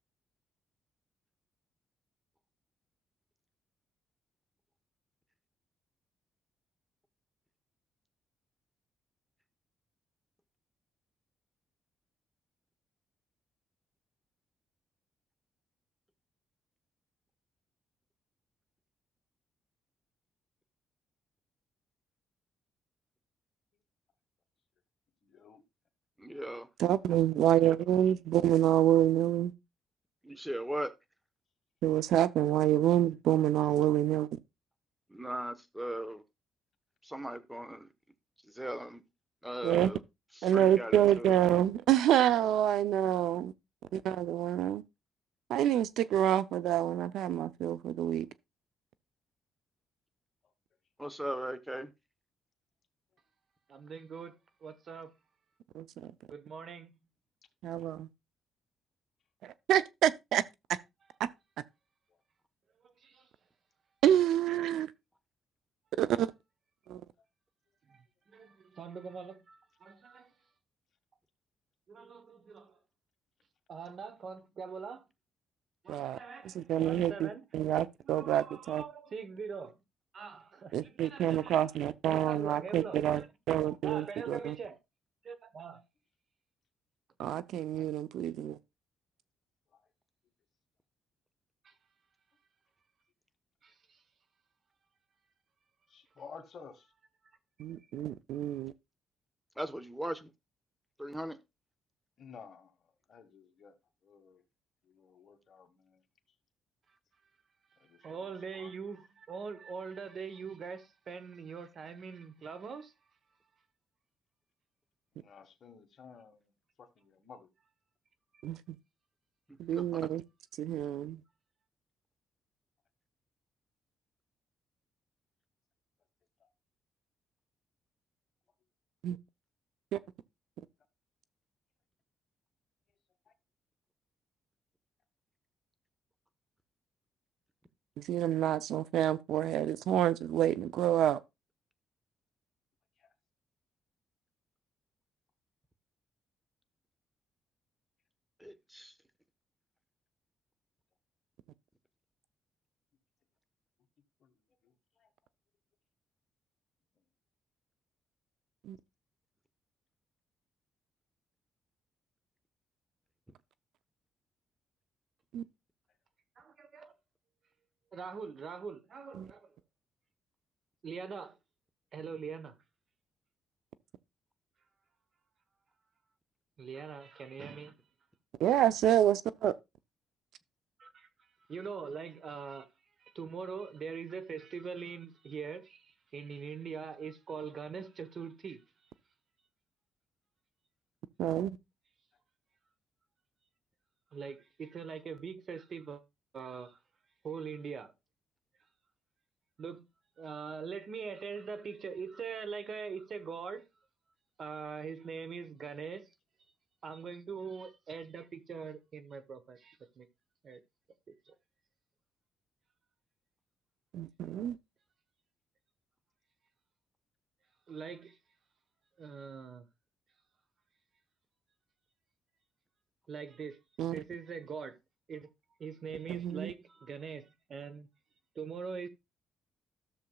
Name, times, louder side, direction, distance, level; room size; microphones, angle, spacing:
voice 1, 25.2-25.6 62.1-62.2 68.4-68.5 89.7-89.9 95.9-96.9 102.2-103.8 104.0-104.4 104.8-106.0 107.8-108.9 115.1-116.5 116.8-117.5 126.4-126.5 133.3-133.4 143.0-143.1 154.2-154.3 154.6-155.1, left 6 dB, 50° left, 1.6 m, -54 dB
voice 2, 26.2-26.7 30.2-30.9 35.1-36.2 37.0-37.9 38.6-39.0 39.4-40.0 40.5-41.3 51.0-51.9 99.6-100.3 101.0-101.4 119.7-119.8 148.4-148.9, right 1 dB, 5° right, 1.0 m, -38 dB
voice 3, 26.8-29.5 31.8-34.3 39.6-39.9 40.4-43.5 43.9-44.8 45.5-48.3 55.7-56.1 57.6-58.1 59.4-60.4 61.2-61.3 64.0-64.9 66.0-66.3 66.9-67.0 75.9-76.2 76.4-78.8 80.7-84.6 87.2-88.6 97.6-98.7 118.4-118.8 119.6-120.2 120.6-121.2 129.0-129.2 129.9-130.0 138.0-141.2 158.6-158.8 165.3-165.4 169.2-169.3 178.4-179.5 191.2-191.6 213.9-214.6 223.8-224.0 226.1-226.5, right 11 dB, 80° right, 0.5 m, -28 dB
voice 4, 53.7-54.4 54.6-55.1 56.3-56.9 62.8-63.3 67.9-70.3 71.9-72.8 73.7-75.0 75.8-77.4 78.0-79.7 80.1-81.7 82.1-83.3 83.7-84.8 85.2-85.8 91.6-91.7 93.6-94.0 107.7-112.9 166.4-166.9 167.9-169.5 170.8-171.4 171.9-172.6 176.6-177.8 180.8-182.7 183.0-188.6 194.1-196.0 196.3-196.8 197.2-197.9 199.6-199.9 200.2-203.7 204.4-206.1 206.8-210.1 210.4-210.6 211.1-211.3 217.7-218.2 219.0-219.6 223.1-223.6 223.9-224.7 225.1-225.3 225.6-227.9 228.3-228.9, right 6 dB, 55° right, 1.0 m, -43 dB
13.5 x 6.9 x 2.3 m
cardioid pair, 90°, 0 cm